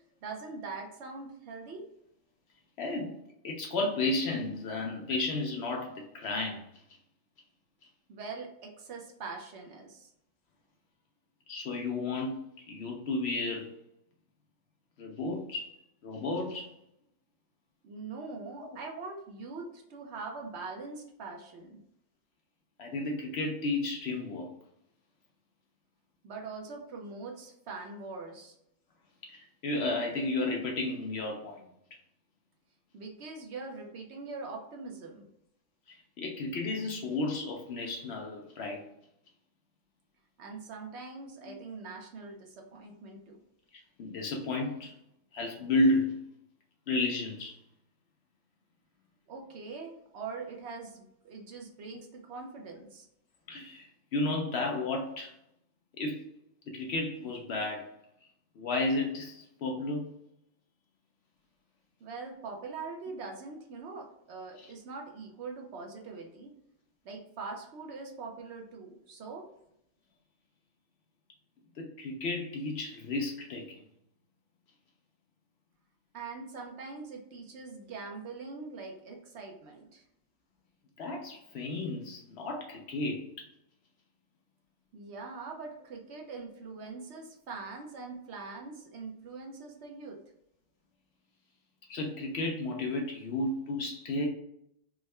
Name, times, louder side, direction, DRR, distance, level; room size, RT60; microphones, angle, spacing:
voice 1, 0.0-1.8 8.1-10.1 17.8-21.8 26.2-28.5 32.9-35.3 40.4-43.4 49.3-53.1 62.0-66.5 67.0-69.5 76.1-80.0 84.9-90.2, right 4 dB, 65° right, 2 dB, 0.8 m, -43 dB
voice 2, 2.8-3.1 3.4-6.6 11.5-13.7 15.0-15.8 16.0-16.7 22.8-24.5 29.3-31.7 35.9-38.8 44.0-44.9 45.3-46.2 46.9-47.5 53.5-55.3 56.0-56.2 56.7-57.9 58.6-60.1 71.8-73.8 81.0-83.5 91.9-94.3, left 2 dB, 65° left, 1 dB, 0.8 m, -32 dB
3.6 x 2.1 x 3.1 m, 0.76 s
omnidirectional pair, 1.3 m